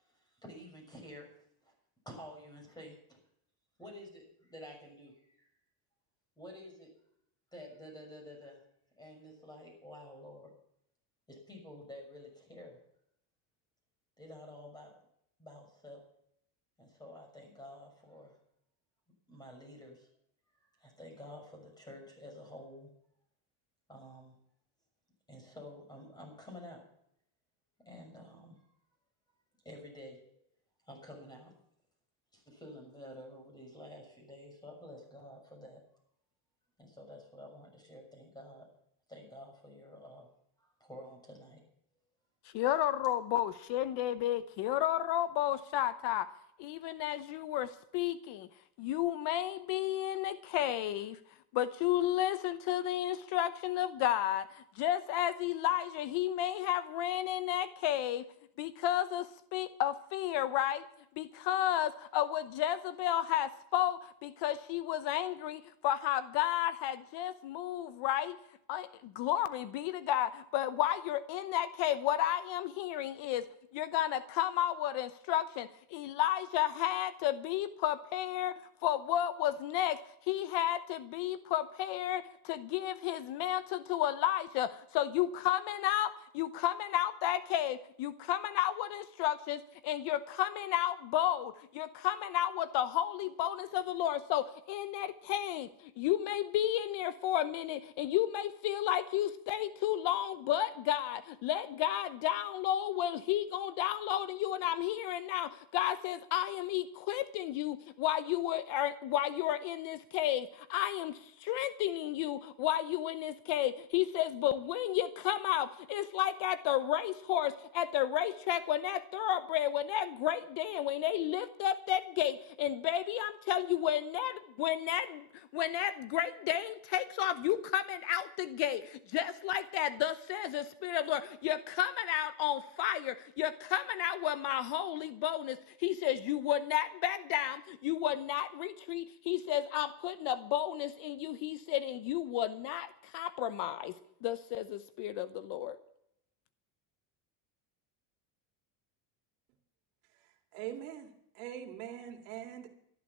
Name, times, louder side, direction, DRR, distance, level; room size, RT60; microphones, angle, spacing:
voice 1, 0.4-1.3 1.6-1.7 2.0-3.2 3.8-5.5 6.4-6.9 7.5-8.6 9.0-10.5 11.3-12.8 14.2-14.9 15.4-16.0 16.8-18.4 19.3-20.1 20.8-22.9 23.9-24.3 25.3-26.8 27.8-28.7 29.6-30.2 30.9-31.5 32.3-35.8 36.8-38.7 39.1-40.3 40.6-41.6, left 1 dB, 10° left, 2 dB, 6.4 m, -50 dB
voice 2, 42.5-46.3 46.6-48.5 48.8-51.2 51.5-58.3 58.6-60.8 61.2-68.4 68.7-73.5 73.7-78.5 78.8-80.0 80.3-143.9 144.2-145.8, left 12 dB, 60° left, 13 dB, 0.9 m, -32 dB
voice 3, 150.5-151.1 151.3-152.7, right 11 dB, 85° right, 5 dB, 2.5 m, -42 dB
13.5 x 12.0 x 7.2 m, 0.73 s
cardioid pair, 125°, 47 cm